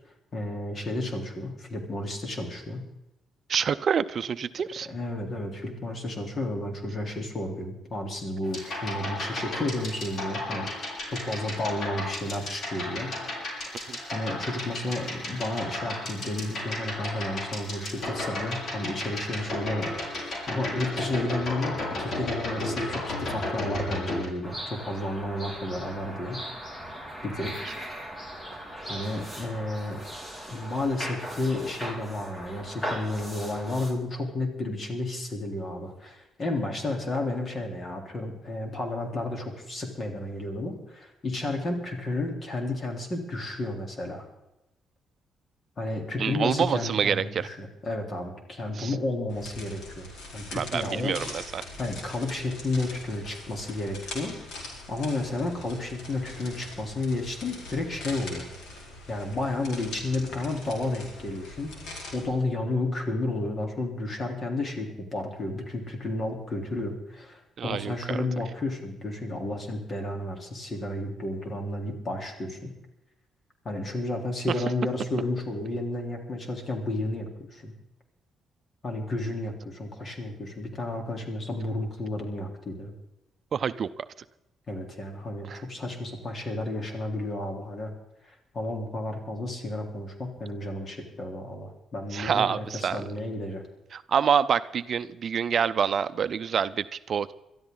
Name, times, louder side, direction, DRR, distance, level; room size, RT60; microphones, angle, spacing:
voice 1, 0.3-2.9 4.9-10.7 11.1-13.1 13.8-19.9 20.2-26.4 27.2-27.5 28.5-30.0 30.5-44.3 45.8-51.2 51.8-54.4 54.9-58.4 59.1-61.7 62.1-72.7 73.6-77.7 78.8-82.9 84.7-87.9 88.2-93.6, left 2 dB, 40° left, 2 dB, 3.7 m, -32 dB
voice 2, 3.5-4.9 13.9-14.0 27.7-27.8 46.2-47.5 48.8-48.9 50.5-51.6 67.6-68.2 83.5-83.9 85.5-85.6 92.1-93.0 93.9-97.3, right 7 dB, 55° right, 13 dB, 0.6 m, -27 dB
sound 1, 8.4-24.3, left 1 dB, 60° left, 6.5 m, -34 dB
sound 2, 24.4-33.9, equal, 20° left, 4.1 m, -38 dB
sound 3, 49.3-62.3, left 2 dB, 80° left, 4.5 m, -42 dB
22.0 x 13.5 x 4.0 m, 0.91 s
cardioid pair, 90°, 0 cm